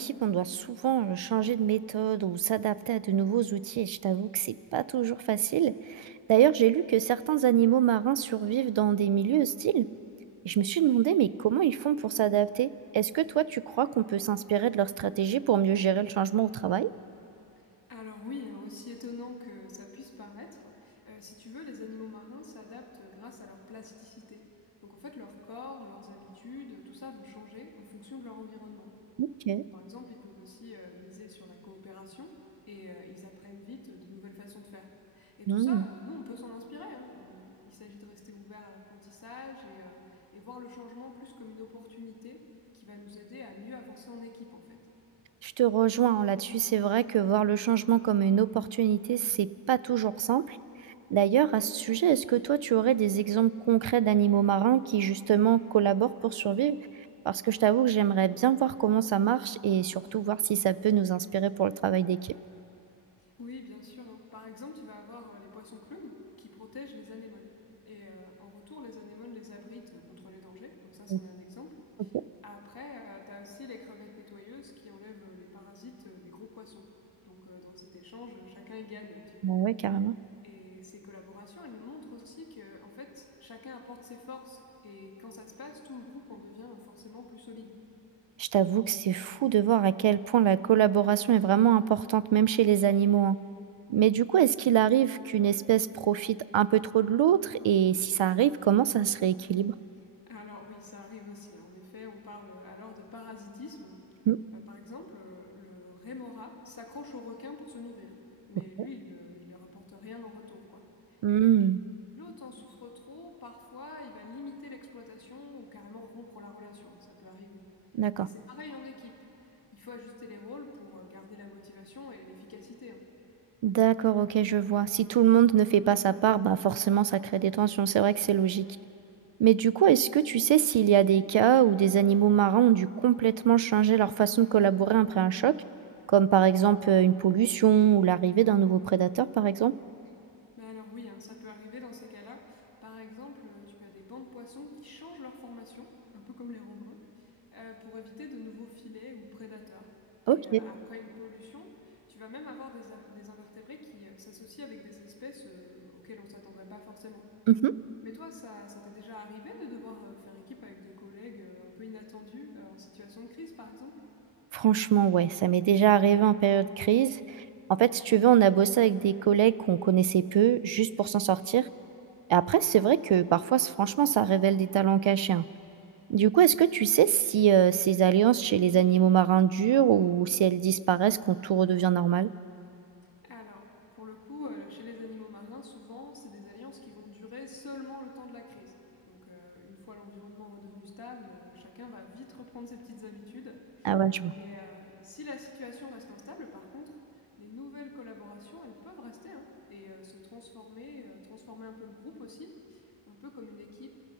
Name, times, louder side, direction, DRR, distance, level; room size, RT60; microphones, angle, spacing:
voice 1, 0.0-9.9 10.4-16.9 29.2-29.6 35.5-35.8 45.4-50.6 51.1-56.8 57.3-62.2 71.1-71.2 79.4-80.1 88.4-93.4 93.9-99.7 104.3-104.4 111.2-111.8 117.9-118.3 123.6-128.6 129.4-135.5 136.1-139.7 150.3-150.6 157.5-157.7 164.5-167.2 167.8-171.7 172.3-175.4 176.1-182.3 193.9-194.3, right 10 dB, 70° right, 16 dB, 0.5 m, -24 dB
voice 2, 17.9-24.4 24.8-28.9 29.5-32.3 32.7-34.9 35.1-42.4 42.7-44.8 63.4-67.5 67.9-71.7 72.0-72.2 72.4-76.8 77.2-79.5 79.9-80.0 80.4-87.8 100.3-104.0 104.5-108.1 108.5-110.8 111.1-111.2 112.1-117.6 118.2-119.1 119.5-123.0 140.6-145.9 146.1-149.9 150.3-157.2 158.0-164.0 183.2-183.7 183.9-188.7 189.1-193.9 194.3-203.9, left 3 dB, 50° left, 1 dB, 2.5 m, -46 dB
30.0 x 14.0 x 6.3 m, 2.9 s
wide cardioid pair, 125°, 47 cm